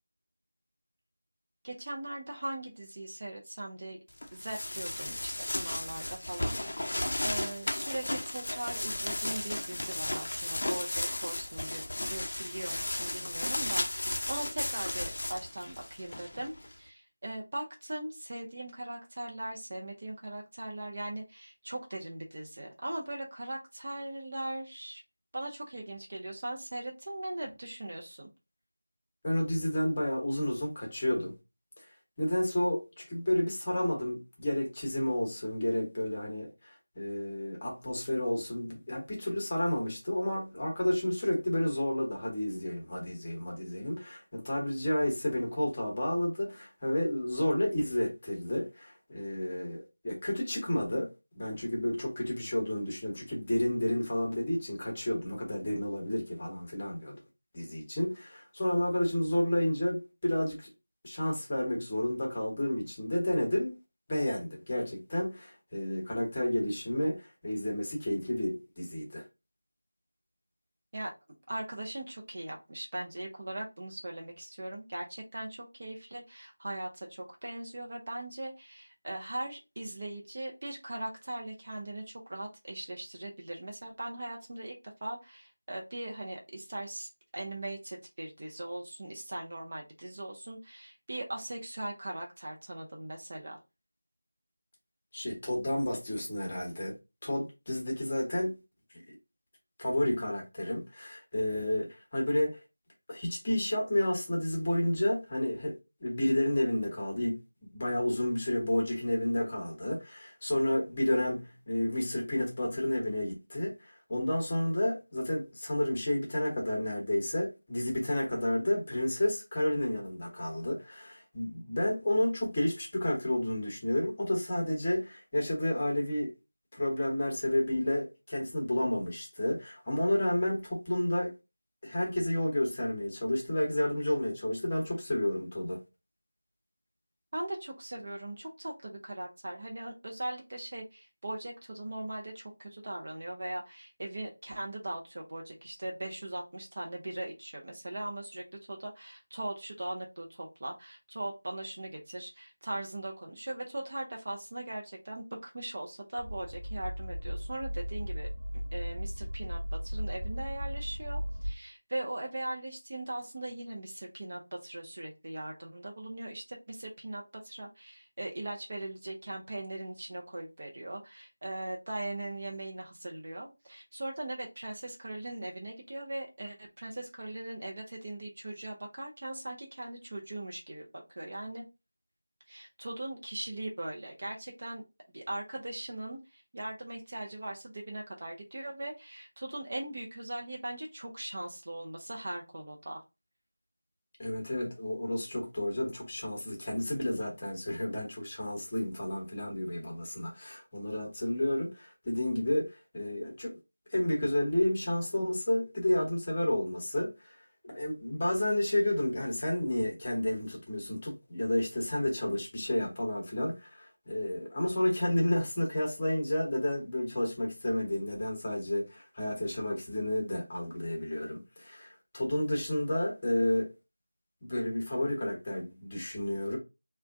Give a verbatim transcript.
Geçenlerde hangi diziyi seyretsem diye zepliyordum işte kanallarda falan. Eee, sürekli tekrar izlediğim bir dizi var aslında. BoJack Horseman diye dizi biliyor musun bilmiyorum da. Ona tekrar bir baştan bakayım dedim. Eee, baktım, sevdiğim karakterler, sevmediğim karakterler, yani çok derin bir dizi ama böyle karakterler bana çok ilginç geliyor. Sen seyrettin mi? Ne düşünüyorsun? Ben o diziden bayağı uzun uzun kaçıyordum. Nedense o çünkü böyle bir saramadım. Gerek çizimi olsun, gerek böyle hani e, atmosferi olsun. Ya bir türlü saramamıştım ama arkadaşım sürekli beni zorladı. Hadi izleyelim, hadi izleyelim, hadi izleyelim. Yani tabiri caizse beni koltuğa bağladı ve zorla izlettirdi. E, Ya kötü çıkmadı. Ben çünkü böyle çok kötü bir şey olduğunu düşünüyorum. Çünkü derin derin falan dediği için kaçıyordum. Ne kadar derin olabilir ki falan filan diyordum dizi için. Sonra ama arkadaşım zorlayınca birazcık şans vermek zorunda kaldığım için de denedim. Beğendim. Gerçekten e, karakter gelişimi ve izlemesi keyifli bir diziydi. Ya arkadaşın çok iyi yapmış. Bence ilk olarak bunu söylemek istiyorum. Gerçekten çok keyifli, hayata çok benziyor ve bence e, her izleyici bir karakterle kendini çok rahat eşleştirebilir. Mesela ben hayatımda ilk defa e, bir hani ister s- animated bir dizi olsun, ister normal bir dizi olsun, bir aseksüel karakter tanıdım mesela. Şey Todd'dan bahsediyorsun herhalde. Todd dizideki zaten favori karakterim. Ee, Hani böyle hiçbir iş yapmıyor aslında dizi boyunca. Hani hep birilerinin evinde kaldı. İlk bayağı uzun bir süre BoJack'in evinde kaldı. Sonra bir dönem e, mister Peanut Butter'ın evine gitti. Ondan sonra da zaten sanırım şey bitene kadar neredeyse dizi bitene kadar da Prenses Caroline'in yanında kaldı. Ben onun çok gelişmiş bir karakter olduğunu düşünüyorum. O da sadece yaşadığı ailevi problemler sebebiyle kendisini bulamamıştı. Ama ona rağmen toplumda herkese yol göstermeye çalıştı ve herkese yardımcı olmaya çalıştı. Ben çok seviyorum Todd'u. Ben de çok seviyorum. Çok tatlı bir karakter. Hani ö- özellikle şey BoJack Todd'a normalde çok kötü davranıyor veya evi kendi dağıtıyor BoJack. İşte beş yüz altmış tane bira içiyor mesela ama sürekli Todd'a Todd şu dağınıklığı topla. Todd bana şunu getir tarzında konuşuyor ve Todd her defasında gerçekten bıkmış olsa da BoJack'e yardım ediyor. Sonra dediğin gibi e, mister Peanut Butter'ın evinde yerleşiyor. Ve o eve yerleştiğinde aslında yine mister Peanut Butter'a sürekli yardımında bulunuyor. İşte mister Peanut Butter'a e, ilaç verilecekken peynirin içine koyup veriyor. E, Diane'in yemeğini hazırlıyor. Sonradan evet Prenses Caroline'in evine gidiyor ve e, Prenses Caroline'in evlat edindiği çocuğa bakarken sanki kendi çocuğumuş gibi bakıyor. Yani Todd'un kişiliği böyle. Gerçekten bir arkadaşının yardıma ihtiyacı varsa dibine kadar gidiyor ve Todd'un en büyük özelliği bence çok şanslı olması her konuda. Evet, evet, o orası çok doğru canım, çok şanslı, kendisi bile zaten söylüyor, ben çok şanslıyım falan filan diyor bey babasına, onları hatırlıyorum. Dediğin gibi e, çok en büyük özelliği şanslı olması, bir de yardımsever olması. E, Bazen hani şey diyordum, hani sen niye kendi evini tutmuyorsun, tut ya da işte sen de çalış bir şey yap falan filan. E, ama sonra kendimle aslında kıyaslayınca neden böyle çalışmak istemediğini, neden sadece hayat yaşamak istediğini de algılayabiliyorum. Todd'un dışında e, böyle bir favori karakter düşünüyorum.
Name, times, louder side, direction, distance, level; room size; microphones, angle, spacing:
voice 1, 1.6-4.0 4.3-25.0 25.3-28.3 70.9-71.1 71.5-84.8 85.0-93.6 137.3-158.3 158.7-181.6 182.5-184.8 185.1-193.0, right 1 dB, 35° right, 0.5 m, -40 dB
sound 1, 4.2-16.7, left 1 dB, 40° left, 0.5 m, -34 dB
voice 2, 29.2-31.3 31.8-31.9 32.2-57.2 57.5-60.7 61.0-63.8 64.1-69.2 95.1-96.9 97.2-98.6 99.8-102.6 103.1-105.7 106.0-126.3 126.7-131.3 131.8-135.8 194.2-203.6 203.9-207.4 207.6-223.7 224.4-226.6, left 1 dB, 25° left, 0.8 m, -31 dB
sound 2, 156.2-161.5, equal, 90° right, 0.5 m, -36 dB
3.3 x 2.2 x 2.4 m
figure-of-eight pair, 170°, 0 cm